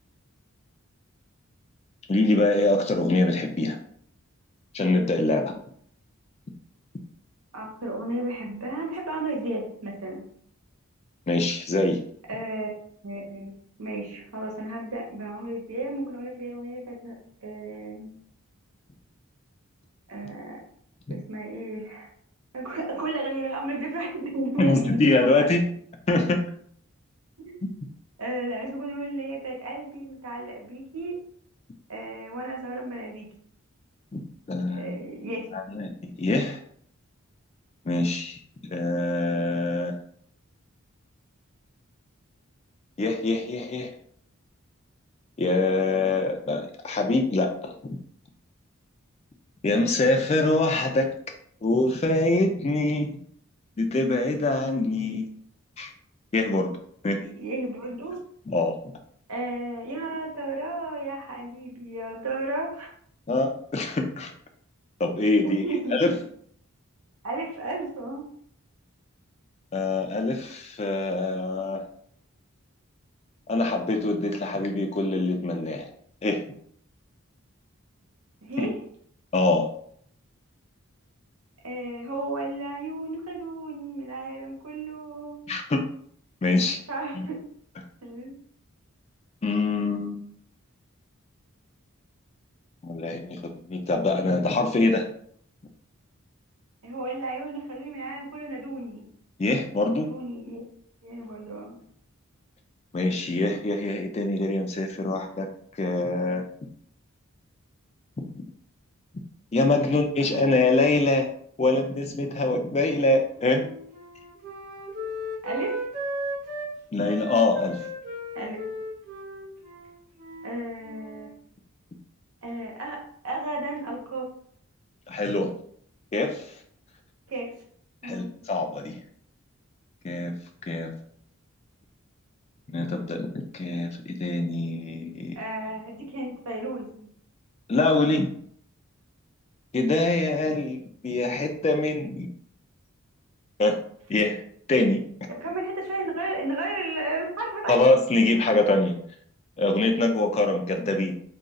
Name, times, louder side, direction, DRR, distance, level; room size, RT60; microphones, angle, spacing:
voice 1, 2.1-3.8 4.7-5.5 11.3-12.0 21.1-21.2 24.6-25.6 26.1-26.4 27.6-27.7 34.1-34.2 34.5-35.0 35.5-36.6 37.9-39.9 43.0-43.9 45.4-47.7 49.6-51.1 51.6-53.2 53.8-55.3 55.8-55.9 56.3-56.7 57.0-57.2 58.5-58.8 63.3-64.3 65.0-65.6 65.9-66.1 69.7-71.8 73.5-75.9 76.2-76.5 79.3-79.7 85.5-85.8 86.4-86.8 87.1-87.3 89.4-90.2 92.8-95.1 99.4-100.1 102.9-105.5 105.8-106.4 108.2-108.3 109.5-111.3 111.6-113.6 116.9-117.8 125.1-125.5 126.1-126.5 128.0-129.0 130.0-130.3 130.7-130.9 132.7-135.4 137.7-138.3 139.7-142.3 143.6-143.8 144.1-144.4 144.7-145.0 147.7-148.9 149.6-151.1, left 2 dB, 30° left, 4 dB, 0.3 m, -24 dB
voice 2, 7.5-10.2 12.3-13.5 13.8-17.1 17.4-18.1 20.1-20.6 21.1-22.1 22.5-25.5 27.4-27.6 28.2-31.2 31.9-33.3 34.7-35.5 57.2-58.2 59.3-62.9 65.4-66.2 67.2-68.3 78.4-78.8 81.6-85.4 86.9-87.4 88.0-88.4 96.8-99.1 99.9-100.6 101.0-101.8 109.8-110.5 115.4-115.8 118.3-118.6 120.4-121.3 122.4-124.3 127.3-127.6 128.0-128.3 135.4-137.1 145.3-147.8, right 2 dB, 85° right, 0 dB, 0.9 m, -33 dB
Wind instrument woodwind instrument, 112.8-116.7 117.0-120.6 120.8-121.4, equal, 45° right, 0.9 m, -36 dB
2.4 x 2.3 x 4.0 m, 0.63 s
head